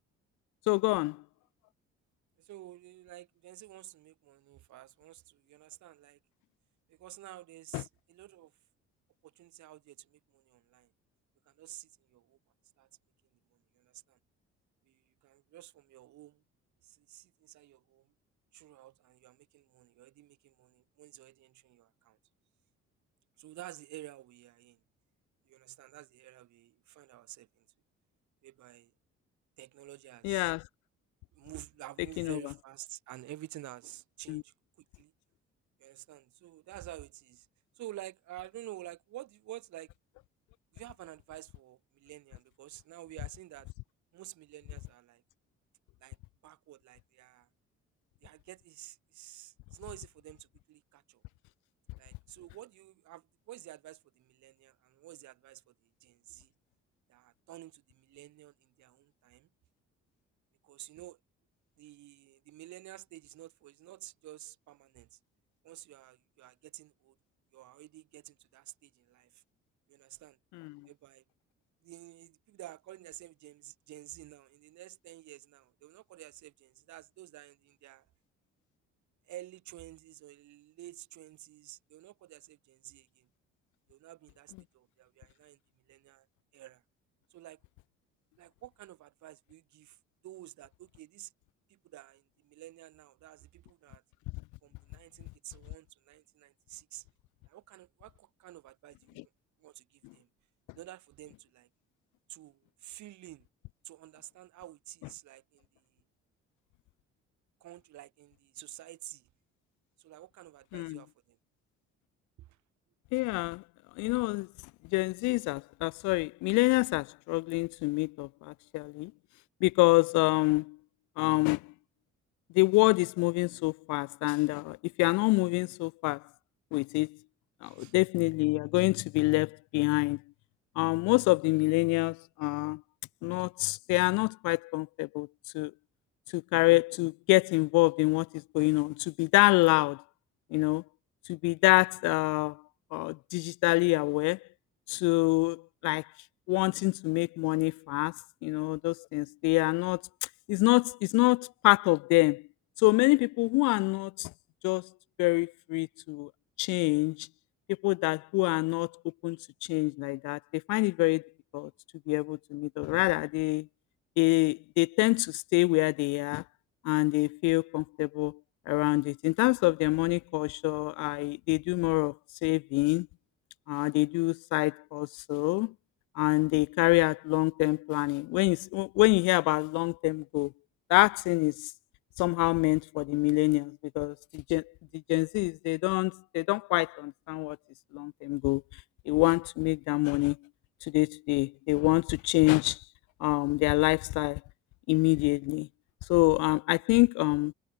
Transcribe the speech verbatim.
So go on. So eh, like Gen Z wants to make money fast, wants to you understand like because now there's a lot of opportunity out there to make money online. You can just sit in your home and start making the money. You understand? You, you can just from your home sit, sit inside your home throughout and you are making money. You're already making money. Money is already entering your account. So that's the area we are in. You understand? That's the area we find ourselves into, whereby technology has Yeah, moved have moved taking very over. fast and everything has Mm. changed quickly. You understand? So that's how it is. So like I don't know, like what do- what like do you have an advice for millennials? Because now we are seeing that most millennials are like like backward, like they are they are get is it's, it's not easy for them to quickly catch up. Like so what do you have what is the advice for the millennial and what is the advice for the Gen Z that are turning to the millennial in their own time? Because you know the the millennial stage is not for it's not just permanent. Once you are you are getting old, you are already getting to that stage in life. You understand? Mm. Whereby the, the people that are calling themselves Gen Z, Gen Z now in the next ten years now they will not call themselves Gen Z. That's those that are in, in their early twenties or late twenties. They will not call themselves Gen Z again. They will now be in that stage of that we are now in the millennial era. So like like what kind of advice will you give those that okay these people that are in the millennial now, that's the people that from the nineteen eighty-one to nineteen ninety-six, like what kind of what, what kind of advice do you want to give them in order for them to like to feel in, to understand how it is like in the country, like in the society? So like what kind of advice do you have Mm. for them? Yeah, you know, Gen Zs are, uh, sorry, millennials are struggling to meet up actually because um, um, the world is moving so fast, and uh, if you are not moving so fast with it, uh, definitely you are going to be left behind. Um, most of the millennials are not; they are not quite comfortable to to carry to get involved in what is going on, to be that loud, you know, to be that uh, uh, digitally aware, to like wanting to make money fast, you know, those things. They are not. It's not. It's not part of them. So many people who are not just very free to change, people that who are not open to change like that, they find it very difficult to be able to meet up. Rather, they they they tend to stay where they are and they feel comfortable around it. In terms of their money culture, I they do more of saving, uh, they do side hustle, and they carry out long term planning. When you s- when you hear about long term goal, that thing is somehow meant for the millennials because the Gen, the Gen Zs they don't they don't quite understand what is long term goal. They want to make that money today today. They want to change um, their lifestyle immediately. So um, I think um,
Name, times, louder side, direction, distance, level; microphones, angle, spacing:
voice 1, 0.7-1.2 7.7-7.8 30.2-30.6 32.2-32.4 34.3-34.4 70.5-70.8 110.7-111.0 113.1-113.6 114.0-114.5 114.9-119.1 119.6-120.8 121.2-121.6 122.5-126.2 126.7-127.2 127.6-130.2 130.8-132.8 133.2-135.3 135.5-135.7 136.3-138.3 138.5-140.0 140.5-140.8 141.3-142.6 142.9-144.4 144.9-146.0 146.5-148.1 148.4-150.0 150.5-152.4 152.8-154.3 154.6-154.9 155.2-156.3 156.6-157.3 157.8-158.9 159.2-159.4 159.7-161.7 162.1-163.7 164.2-166.4 166.8-168.4 168.7-172.1 172.4-173.1 173.7-175.7 176.2-180.5 180.9-181.7 182.2-184.6 184.9-187.6 187.9-188.6 189.1-190.4 190.8-192.8 193.2-194.4 194.9-195.7 196.1-197.5, left 23 dB, 90° left, 0.6 m, -26 dB
voice 2, 2.4-6.2 6.9-8.5 9.2-10.9 11.5-12.4 12.8-12.9 13.7-14.2 14.9-16.4 16.8-18.1 18.5-22.2 23.4-24.8 25.5-27.6 28.4-28.9 29.6-30.5 31.3-34.5 35.0-35.1 35.8-37.5 37.8-39.9 40.7-43.7 44.1-45.2 46.0-46.2 46.4-47.5 48.2-51.2 52.0-55.7 56.0-56.5 57.1-59.5 60.6-61.2 61.8-65.2 65.6-67.1 67.5-69.4 69.9-70.4 70.9-71.2 71.8-78.1 79.3-83.3 83.9-85.6 85.9-86.3 86.5-86.8 87.3-87.6 88.4-90.0 90.2-91.3 91.7-94.0 94.6-97.1 97.5-99.3 99.6-100.3 100.7-101.7 102.3-103.5 103.8-105.8 107.6-109.3 110.0-111.4 112.4-112.6 127.6-128.0, right 14 dB, 75° right, 2.7 m, -50 dB
cardioid pair, 85°, 29 cm